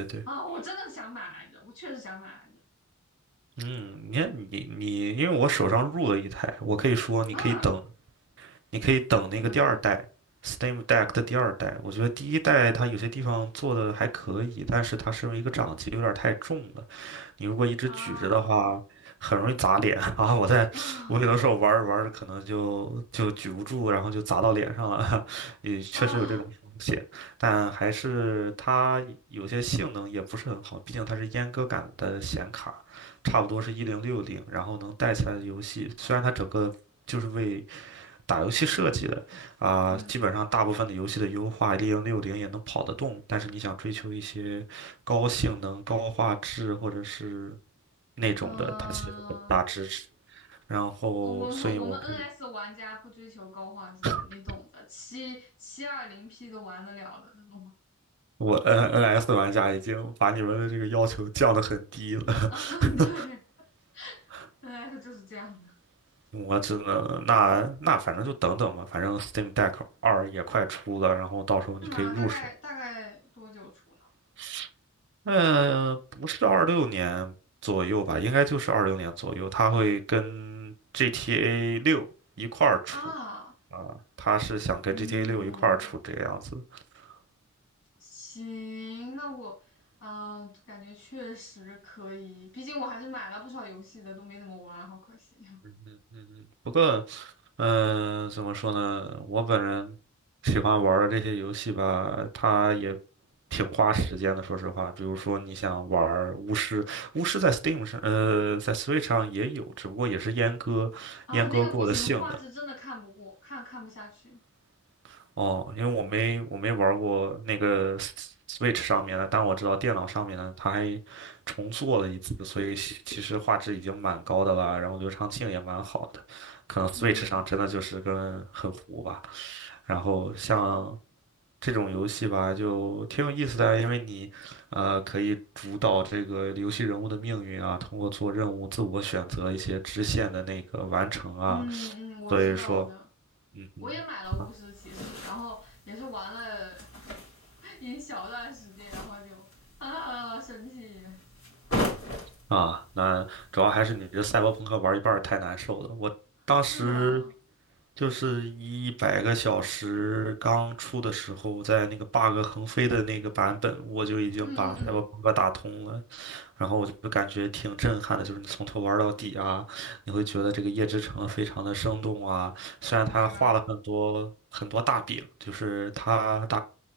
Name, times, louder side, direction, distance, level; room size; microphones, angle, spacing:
voice 1, 0.3-2.6 7.3-7.7 9.4-9.8 17.9-18.6 20.7-21.2 25.9-26.4 39.9-40.2 48.4-49.6 51.2-57.7 62.2-63.4 63.9-64.3 64.6-65.7 71.8-74.1 82.9-83.5 84.9-85.9 88.0-89.6 90.0-95.6 111.3-114.4 126.9-127.4 130.5-130.8 141.5-143.0 143.8-146.9 147.6-149.5 149.8-151.2 156.6-157.3 164.4-165.0 173.0-173.5, left 1 dB, 65° left, 1.9 m, -40 dB
voice 2, 3.6-7.8 8.4-8.5 8.8-10.0 10.4-26.4 26.8-36.7 37.1-47.6 48.2-49.1 49.5-50.1 50.7-52.0 54.0-54.2 58.4-63.2 64.3-64.4 66.3-72.4 74.4-74.7 75.2-77.3 77.6-82.1 82.4-83.0 83.7-83.9 84.2-86.6 95.9-97.3 97.6-100.0 100.4-103.0 103.5-112.2 115.1-131.0 131.6-141.9 142.3-142.9 143.5-143.8 152.5-156.1 156.5-157.2 158.0-176.6, right 4 dB, 60° right, 0.5 m, -27 dB
Leather bag handling, 144.2-154.6, left 1 dB, 85° left, 1.8 m, -39 dB
6.2 x 2.2 x 2.9 m
head